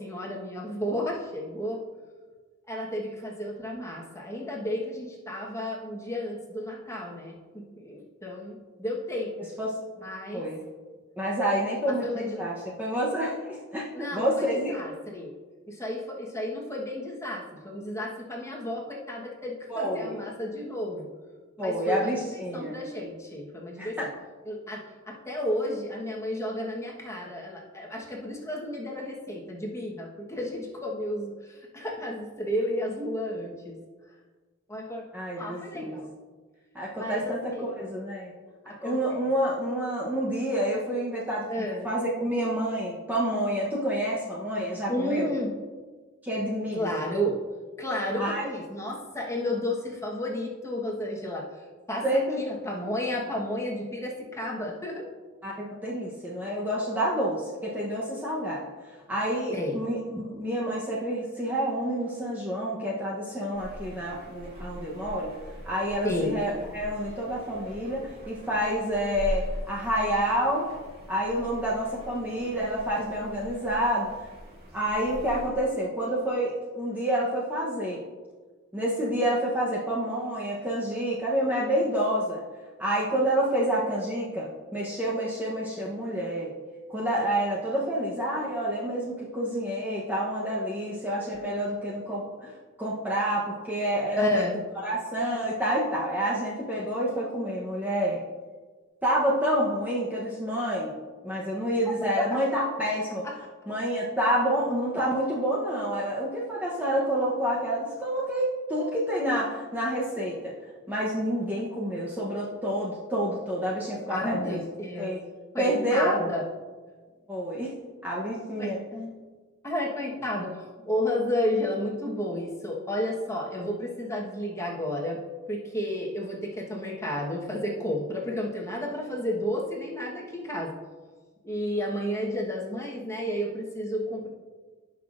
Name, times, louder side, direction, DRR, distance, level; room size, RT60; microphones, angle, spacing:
voice 1, 0.0-1.8 2.7-9.5 10.0-10.5 11.9-12.4 13.9-15.3 15.7-21.1 21.6-24.1 24.4-33.8 34.7-35.1 35.4-36.1 37.0-37.7 38.6-39.3 41.5-41.9 44.9-45.6 46.7-47.4 47.8-55.1 59.5-59.9 66.0-66.4 94.2-94.6 102.2-102.4 103.2-103.3 114.1-115.1 115.5-116.5 118.6-119.2 119.6-125.2 125.5-130.8 131.4-134.3, left 1 dB, 15° left, -2 dB, 1.2 m, -32 dB
voice 2, 11.2-14.7 19.7-20.1 21.6-22.8 23.8-23.9 35.1-36.0 36.7-38.3 38.7-45.3 46.2-47.0 48.2-48.5 52.0-52.4 55.4-58.6 59.1-65.4 65.6-70.7 71.1-74.1 74.7-78.0 78.7-82.4 82.8-86.5 86.9-94.4 94.8-98.2 99.0-101.0 101.2-103.3 103.7-110.5 110.9-114.6 115.0-115.2 115.6-116.3 117.3-117.7 118.0-118.8, equal, 10° right, -5 dB, 0.9 m, -28 dB
sound 1, 63.5-75.5, right 1 dB, 45° right, 2.1 m, -41 dB
16.5 x 5.8 x 2.5 m, 1.4 s
head